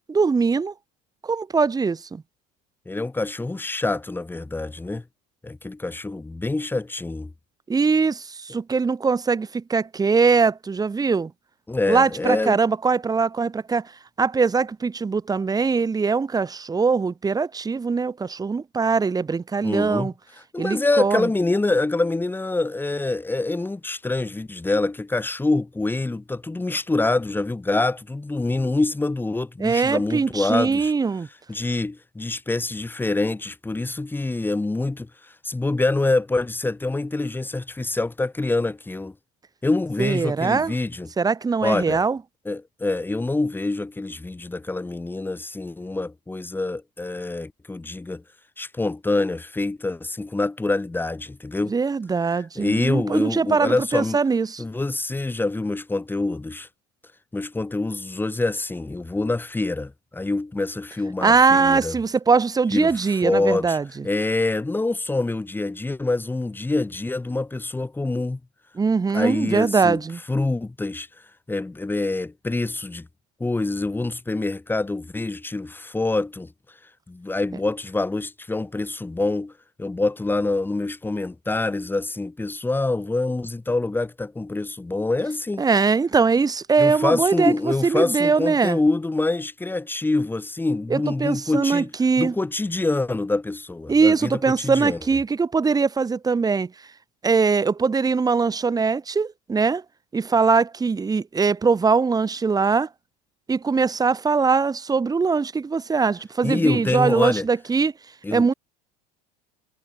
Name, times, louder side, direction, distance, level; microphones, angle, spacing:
voice 1, 0.1-0.7 1.2-2.2 7.7-11.3 11.9-13.9 14.2-20.1 20.6-21.3 29.6-31.3 40.0-40.8 41.2-42.2 51.7-54.6 61.2-64.0 68.8-70.2 85.6-88.8 90.9-92.3 93.9-96.7 97.2-99.8 100.1-102.9 103.5-107.9 108.3-108.5, right 5 dB, 20° right, 1.1 m, -21 dB
voice 2, 2.9-5.0 5.4-7.3 11.7-12.6 19.6-20.1 20.5-30.9 31.5-39.1 39.6-41.1 41.6-42.1 42.4-48.2 48.6-51.7 52.5-54.2 54.6-56.7 57.3-61.9 62.7-63.8 64.0-68.4 69.1-70.0 70.3-71.1 71.5-73.1 73.4-76.5 77.1-79.5 79.8-85.6 86.8-91.9 92.2-95.0 106.4-107.5 108.2-108.5, left 2 dB, 10° left, 1.3 m, -25 dB
hypercardioid pair, 90°, 21 cm